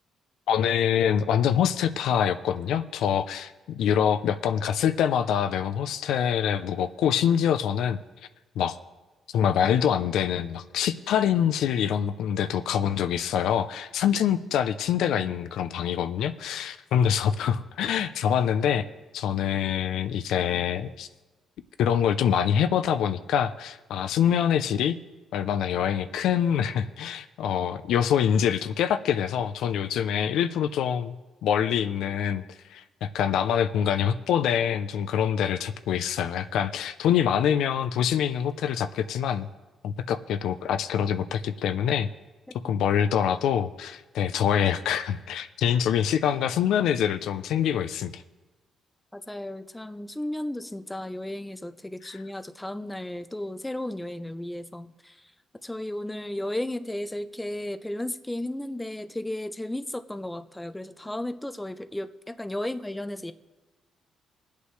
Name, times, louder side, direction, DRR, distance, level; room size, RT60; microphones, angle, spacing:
voice 1, 0.5-8.0 8.6-8.8 9.3-18.8 19.1-21.1 21.8-25.0 25.3-32.4 32.7-39.5 39.8-42.1 42.6-48.2, left 9 dB, 80° left, 11 dB, 0.5 m, -25 dB
voice 2, 49.1-55.3 55.6-63.3, left 1 dB, 10° left, 11 dB, 0.5 m, -34 dB
22.0 x 8.3 x 3.3 m, 1.2 s
cardioid pair, 90°, 0 cm